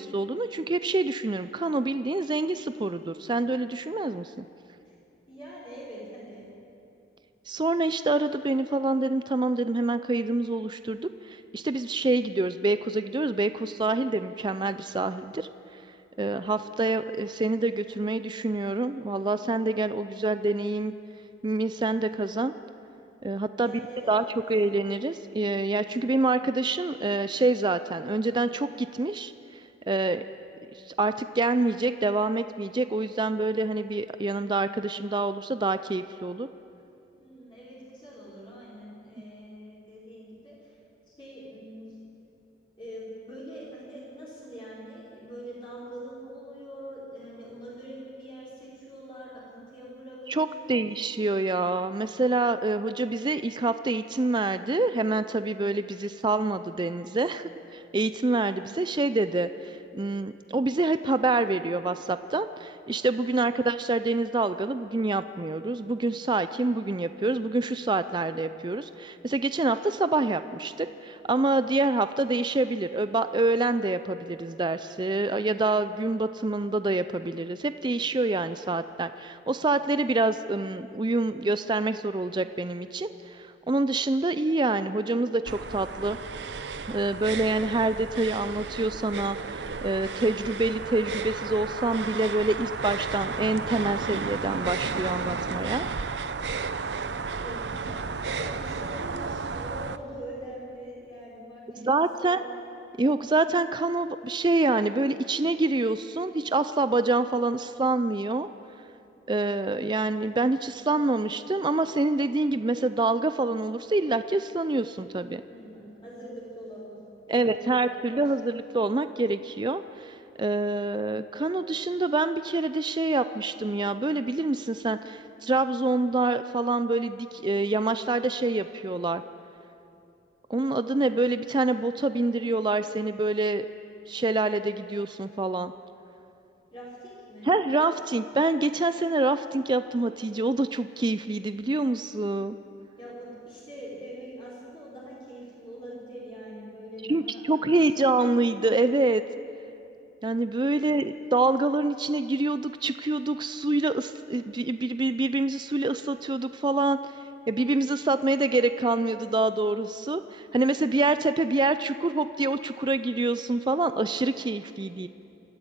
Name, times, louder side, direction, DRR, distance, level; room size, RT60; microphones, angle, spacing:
voice 1, 0.0-4.4 7.5-15.8 16.2-20.9 21.4-22.5 23.2-23.8 24.1-24.2 24.5-29.6 29.9-30.2 30.9-36.5 50.3-86.2 86.9-95.9 101.8-102.4 103.0-108.5 109.3-115.4 117.3-129.2 130.5-133.7 134.1-135.7 137.4-142.6 147.1-149.2 150.2-157.2 157.5-165.1, right 2 dB, 25° right, 12 dB, 0.4 m, -26 dB
voice 2, 5.3-6.5 23.6-24.4 37.2-40.5 41.1-41.9 42.8-50.9 97.4-102.5 115.4-117.0 117.3-118.2 136.7-137.5 143.0-148.0 150.7-151.0, equal, 25° left, -7 dB, 5.4 m, -43 dB
sound 1, 85.5-100.0, right 4 dB, 80° right, 0.7 m, -33 dB
25.5 x 14.0 x 8.8 m, 2.7 s
head